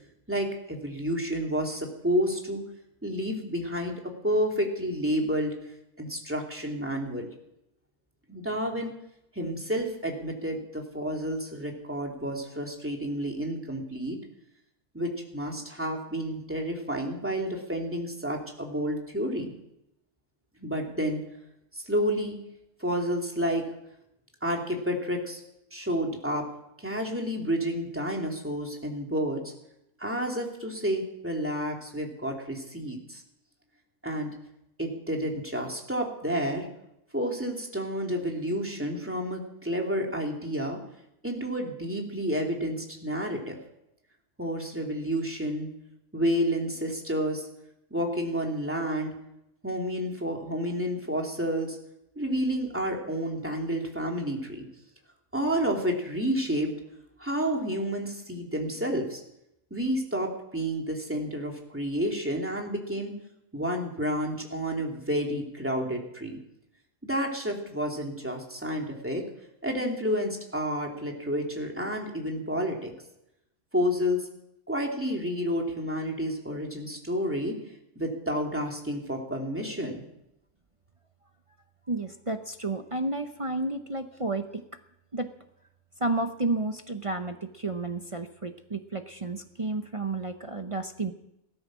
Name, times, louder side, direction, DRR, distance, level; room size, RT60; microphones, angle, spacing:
voice 1, 0.3-2.6 3.0-5.5 6.0-7.3 8.3-8.9 9.3-14.2 14.9-19.5 20.6-21.2 21.7-22.4 22.8-23.6 24.4-25.4 25.7-26.4 26.8-29.5 30.0-33.2 34.0-34.3 34.8-36.7 37.1-40.8 41.2-43.6 44.4-45.7 46.1-47.5 47.9-49.1 49.6-51.8 52.2-54.6 55.3-56.7 57.2-59.2 59.7-63.1 63.5-66.4 67.0-69.2 69.6-72.9 73.7-74.3 74.7-77.6 77.9-80.0, equal, 10° right, 0 dB, 2.8 m, -30 dB
voice 2, 81.9-84.6 85.1-85.3 86.0-91.1, right 2 dB, 30° right, 6 dB, 0.6 m, -31 dB
16.5 x 13.5 x 6.2 m, 0.81 s
omnidirectional pair, 1.5 m